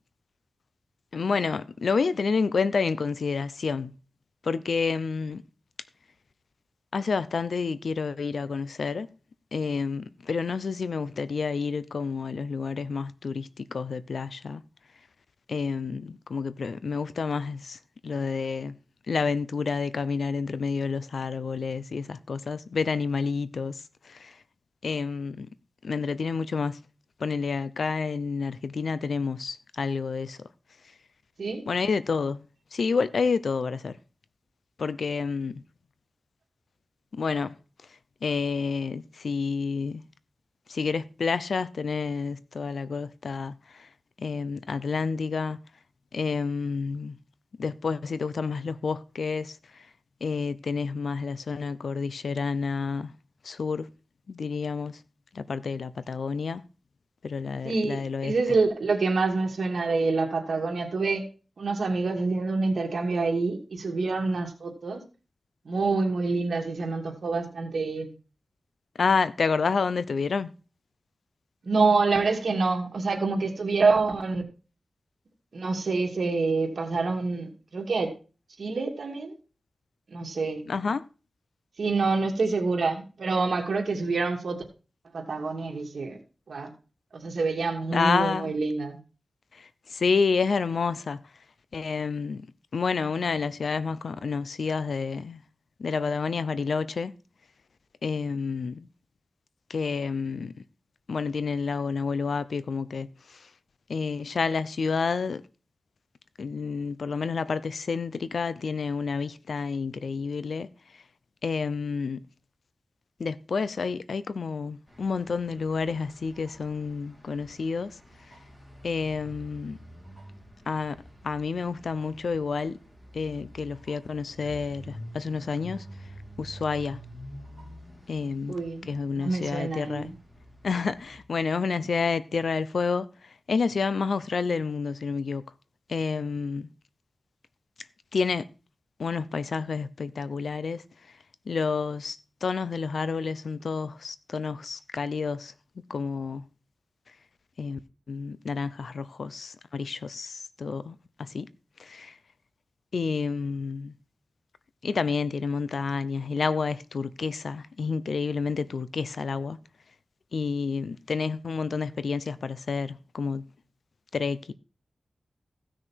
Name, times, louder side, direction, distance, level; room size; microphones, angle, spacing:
voice 1, 1.1-3.9 4.4-5.4 6.9-9.1 9.5-14.6 15.5-17.8 18.0-18.7 19.1-24.4 24.8-25.5 25.8-26.8 27.2-30.4 31.7-32.5 32.7-34.0 34.8-35.5 37.1-37.5 38.2-40.0 40.7-43.9 44.2-45.6 46.1-47.2 47.6-49.6 50.2-53.1 53.4-53.9 54.3-55.0 55.3-56.6 57.2-58.3 69.0-70.5 80.7-81.0 87.9-88.5 89.5-91.2 91.7-92.5 92.7-95.4 95.8-97.1 98.0-98.9 99.7-100.5 101.1-103.5 103.9-105.4 106.4-110.7 111.4-112.2 113.2-118.0 118.8-119.8 120.7-121.0 121.2-122.8 123.1-125.8 126.4-127.0 128.1-128.6 128.8-130.1 130.6-133.1 133.5-135.4 135.9-136.7 138.1-138.5 139.0-140.8 141.5-145.5 145.9-146.4 147.6-147.8 148.1-151.5 151.8-152.1 152.9-153.9 154.8-159.6 160.3-163.4 164.1-164.5, left 5 dB, 80° left, 0.6 m, -29 dB
voice 2, 57.6-61.2 61.6-65.0 65.6-68.1 71.6-74.4 75.5-78.1 78.6-79.3 80.1-80.6 81.8-84.6 85.1-86.2 86.5-86.7 87.1-89.0 128.5-128.9 129.1-130.1, right 3 dB, 75° right, 2.6 m, -27 dB
sound 1, 114.9-131.2, equal, 20° left, 6.5 m, -48 dB
15.5 x 6.3 x 4.5 m
wide cardioid pair, 100°, 0 cm